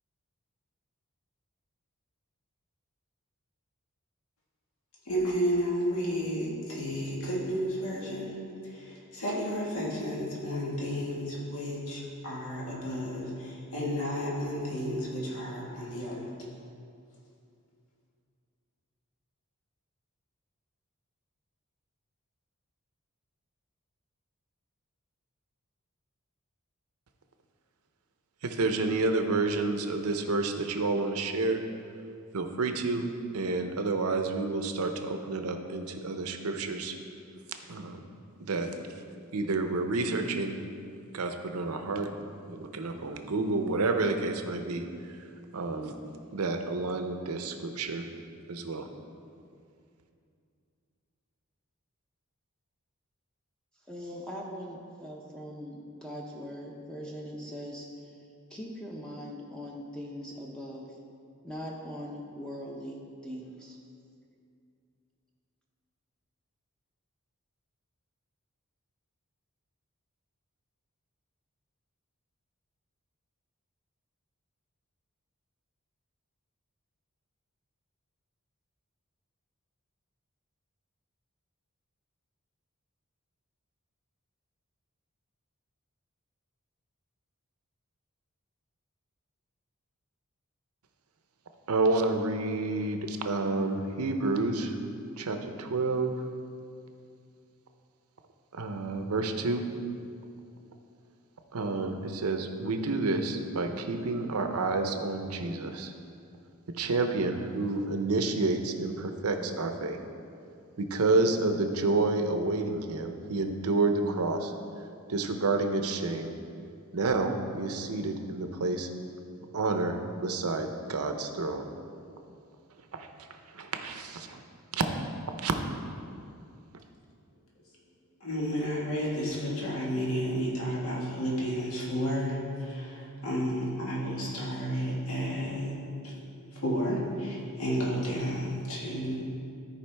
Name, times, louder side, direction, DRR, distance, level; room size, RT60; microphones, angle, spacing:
voice 1, 5.1-16.3 128.2-135.7 136.0-136.2 136.5-139.2, equal, 80° left, -5 dB, 1.8 m, -32 dB
voice 2, 28.4-31.6 32.3-37.0 37.7-38.0 38.4-38.7 39.3-40.6 41.1-42.1 42.5-44.8 45.5-46.0 46.3-48.1 48.5-48.9 91.7-94.8 95.2-96.1 98.5-99.6 101.5-105.9 106.8-110.0 110.8-114.5 115.1-116.3 116.9-118.9 119.5-121.7 122.9-123.1 123.5-124.4 124.7-124.8 125.4-125.5, right 3 dB, 90° right, 6 dB, 0.7 m, -29 dB
voice 3, 53.8-58.2 58.5-61.0 61.4-63.8, equal, 5° left, -3 dB, 0.6 m, -41 dB
13.5 x 5.0 x 3.4 m, 2.4 s
head